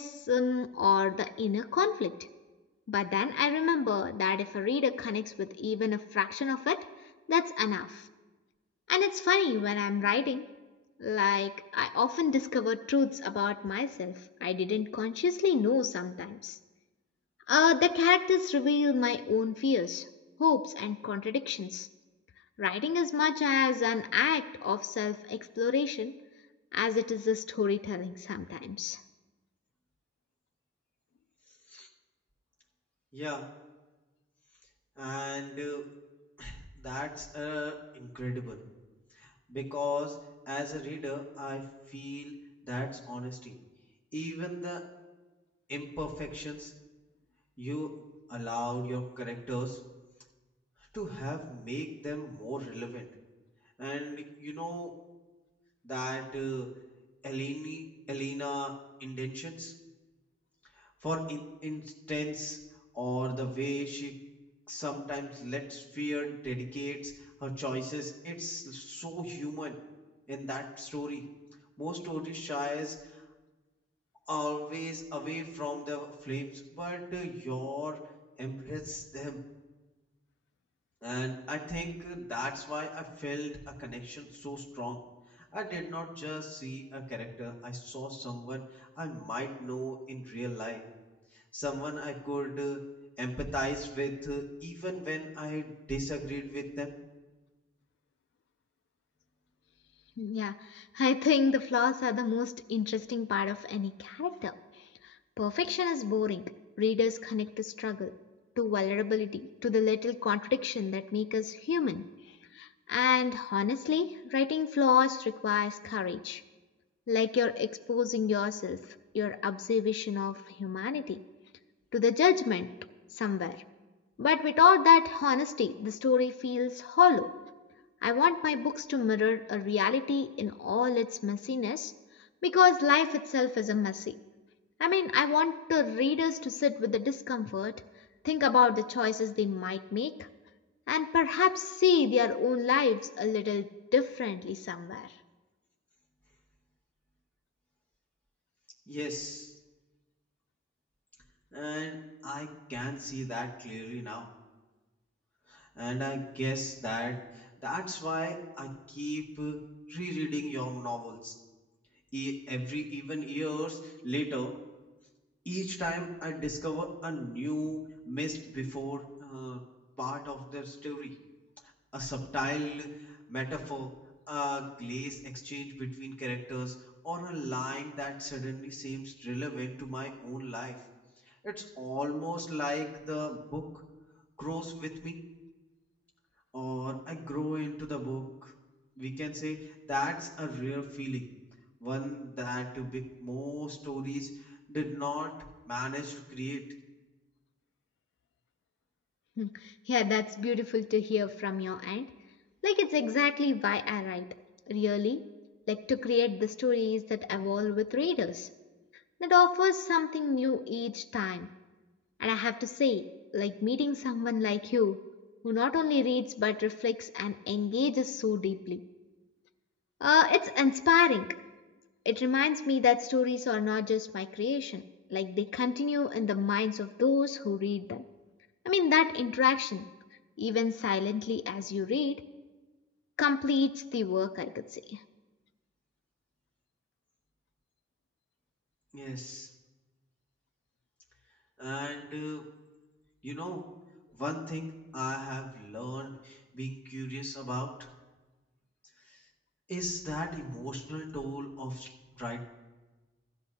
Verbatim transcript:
um, or the inner conflict. But then I remember that if a reader connects with even a fraction of it, that's enough. And it's funny when I'm writing, like I often discover truths about myself I didn't consciously know sometimes. Uh, the characters reveal my own fears, hopes, and contradictions. Writing is much as an act of self exploration as it is a storytelling sometimes. Yeah, and uh, that's uh, incredible because as a reader, I feel that's honesty. Even the imperfections you allowed your characters to have make them more relevant. And you know that uh, Eleni, Elena intentions, for in- instance, or the way she sometimes lets fear dedicates her choices. It's so human in that story. Most stories shies always away from the flames, but uh, your embrace them. And I think that's why I felt a connection so strong. I did not just see a character, I saw someone I might know in real life, someone I could uh, empathize with, uh, even when I disagreed with them. Yeah, I think the flaws are the most interesting part of any character. Perfection is boring. Readers connect to struggle, to vulnerability, to the little contradiction that make us human. And honestly, writing flaws requires courage. Like you're exposing yourself, your observation of humanity, to the judgment somewhere. But without that honesty, the story feels hollow. I want my books to mirror a reality in all its messiness because life itself is a messy. I mean, I want the readers to sit with the discomfort, think about the choices they might make, and perhaps see their own lives a little differently somewhere. Yes, and I can see that clearly now. And I guess that that's why I keep uh, rereading your novels. E- every even years later, each time I discover a new missed before uh, part of the story, a subtle metaphor, a glaze exchange between characters, or a line that suddenly seems relevant to my own life. It's almost like the book grows with me, or I grow into the book. We can say that's a rare feeling, one that big more stories did not manage to create. Hmm. Yeah, that's beautiful to hear from your end. Like, it's exactly why I write. Really, like to create the stories that evolve with readers, that offers something new each time. And I have to say, like meeting someone like you, who not only reads but reflects and engages so deeply. Uh, it's inspiring. It reminds me that stories are not just my creation, like they continue in the minds of those who read them. I mean, that interaction, even silently as you read, completes the work, I could say. Yes, and uh, you know, one thing I have learned being curious about is that emotional toll of writing.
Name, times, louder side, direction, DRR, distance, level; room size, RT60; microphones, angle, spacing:
voice 1, 0.0-2.1 2.9-6.9 7.3-8.1 8.9-10.4 11.0-16.6 17.5-20.1 20.4-21.9 22.6-26.1 26.7-29.0 100.2-104.5 105.4-106.4 106.8-108.1 108.6-112.0 112.6-116.4 117.1-118.8 119.1-121.2 121.9-122.7 123.1-123.6 124.2-127.3 128.0-131.9 132.4-134.2 134.8-137.7 138.2-140.3 140.9-145.1 199.4-202.0 202.6-204.3 204.7-205.2 205.7-208.5 209.2-211.5 212.2-213.0 213.3-215.0 215.4-218.8 220.0-221.3 222.1-224.8 225.1-228.0 228.7-229.9 230.4-232.2 233.2-235.0, left 7 dB, 70° left, 12 dB, 0.3 m, -28 dB
voice 2, 33.1-33.4 35.0-35.8 36.4-38.6 39.2-40.2 40.5-42.3 42.6-43.6 44.1-44.8 45.7-46.7 47.6-47.9 48.3-49.8 50.9-53.1 53.8-54.9 55.8-56.7 57.2-57.8 58.1-58.7 59.0-59.7 60.8-62.6 62.9-64.1 64.7-69.8 70.3-71.2 71.8-73.2 74.3-78.0 78.4-79.4 81.0-83.5 83.8-85.0 85.4-90.8 91.3-92.8 93.2-96.9 148.9-149.5 151.5-152.0 152.2-154.2 155.5-159.6 159.9-161.3 162.1-164.5 165.4-169.6 170.0-171.2 171.9-173.9 174.3-176.7 177.0-180.7 181.3-183.6 184.4-185.2 186.5-188.5 189.0-191.3 191.8-195.3 195.7-196.6 238.9-239.5 241.6-242.4 243.2-243.7 244.1-244.7 244.9-247.7 249.1-249.2 249.7-252.4, equal, 10° left, -4 dB, 1.5 m, -37 dB
16.0 x 13.0 x 2.8 m, 1.2 s
head